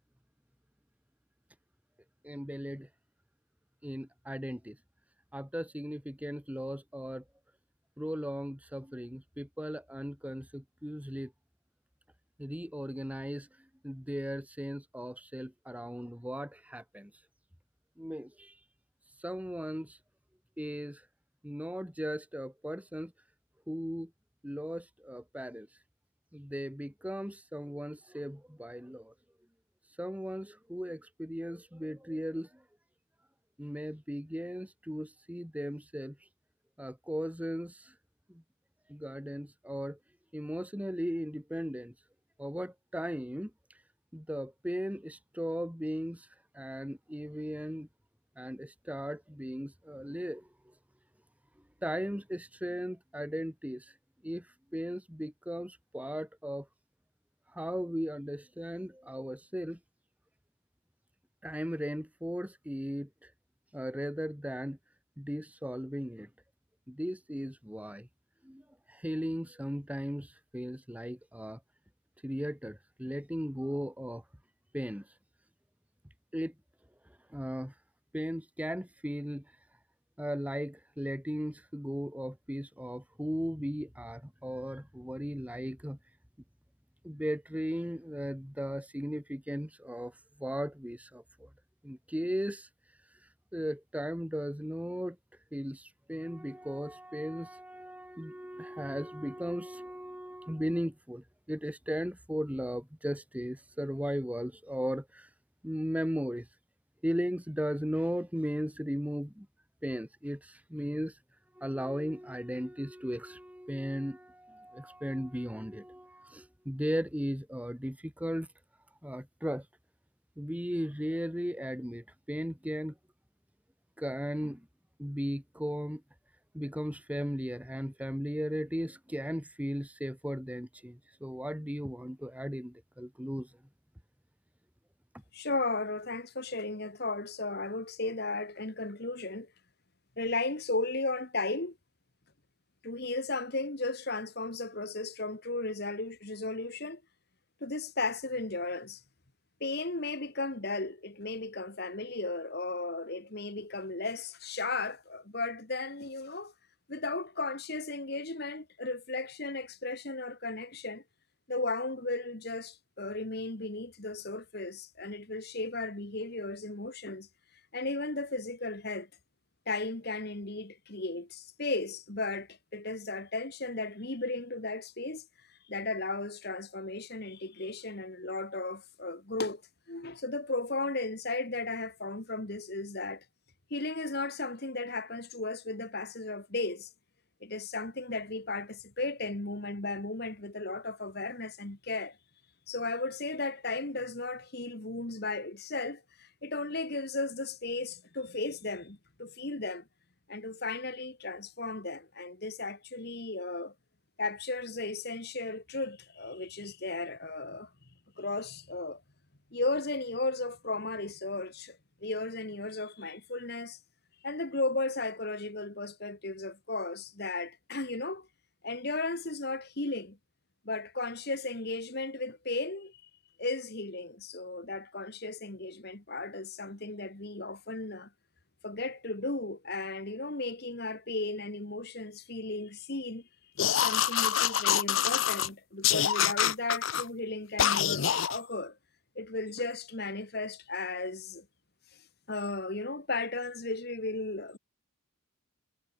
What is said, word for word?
embedded in identities. After significant loss or prolonged suffering, people unconsciously reorganize their sense of self around what happens. Means someone's is not just a person who lost a parents. They become someone shaped by loss. Someone who experiences betrayal may begin to see themselves as cousins, guardians, or emotionally independent. Over time, the pain stops being an event and starts being a layer. Times strength identities. If pain becomes part of how we understand ourselves, time reinforces it uh, rather than dissolving it. This is why healing sometimes feels like a theater, letting go of pains. It uh, pains can feel uh, like letting go of piece of who we are, or worry like betraying uh, the significance of what we suffered. In case uh, time does not heal pain because pain has become meaningful. It stands for love, justice, survivals, or memories. Healings does not mean remove pains. It means allowing identities to expand expand beyond it. There is a difficult uh, trust. We rarely admit pain can can become becomes familiar, and familiarities can feel safer than change. So what do you want to add in the conclusion? Sure, thanks for sharing your thoughts. So, I would say that in conclusion, relying solely on time to heal something just transforms the process from true resolu- resolution to this passive endurance. Pain may become dull, it may become familiar, or it may become less sharp, but then, you know, without conscious engagement, reflection, expression, or connection, the wound will just uh, remain beneath the surface and it will shape our behaviors, emotions, and even the physical health. Time can indeed create space, but it is the attention that we bring to that space that allows transformation, integration, and a lot of uh, growth. So, the profound insight that I have found from this is that healing is not something that happens to us with the passage of days. It is something that we participate in moment by moment with a lot of awareness and care. So, I would say that time does not heal wounds by itself, it only gives us the space to face them, to feel them, and to finally transform them. And this actually uh, captures the essential truth uh, which is there uh, across uh, years and years of trauma research, years and years of mindfulness, and the global psychological perspectives, of course, that, you know, endurance is not healing, but conscious engagement with pain is healing. So, that conscious engagement part is something that we often uh, forget to do, and, you know, making our pain and emotions feeling seen is something which is very important because without that, true healing can never occur. It will just manifest as uh, you know, patterns which we will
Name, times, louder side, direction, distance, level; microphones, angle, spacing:
voice 1, 2.2-2.9 3.8-4.8 5.3-7.2 8.0-11.3 12.4-17.2 18.0-18.6 19.1-20.0 20.6-21.1 21.4-23.1 23.7-24.1 24.4-25.8 26.3-29.1 30.0-32.6 33.6-36.3 36.8-37.9 38.3-38.4 38.9-40.0 40.3-41.9 42.4-43.8 44.1-47.9 48.4-50.7 51.8-54.0 54.2-56.7 57.5-59.8 61.4-63.3 63.7-64.8 65.2-66.3 66.9-68.1 68.4-71.6 72.2-74.2 74.7-75.2 76.3-76.5 77.0-77.8 78.1-79.6 80.2-86.0 87.0-91.5 91.8-92.7 93.1-95.2 95.5-105.3 105.6-106.5 107.0-109.5 109.8-111.2 111.5-118.5 119.0-119.7 120.4-122.9 124.0-124.6 125.0-126.0 126.5-133.5, equal, 5° right, 3.0 m, -37 dB
voice 2, 135.3-139.5 140.2-141.8 142.8-147.0 147.6-149.0 149.6-156.5 156.9-161.0 161.5-167.3 167.7-169.1 169.7-175.2 175.7-179.6 179.9-183.2 183.7-186.9 187.4-192.2 192.7-199.8 200.3-203.7 204.2-207.7 208.2-209.0 209.5-213.8 214.2-218.3 218.6-220.2 220.7-223.1 223.4-228.1 228.6-233.2 233.6-238.8 239.2-241.5 242.3-244.6, left 3 dB, 50° left, 1.9 m, -35 dB
sound 1, 233.6-235.5 235.8-237.0 237.6-238.4, left 9 dB, 75° left, 0.7 m, -26 dB
head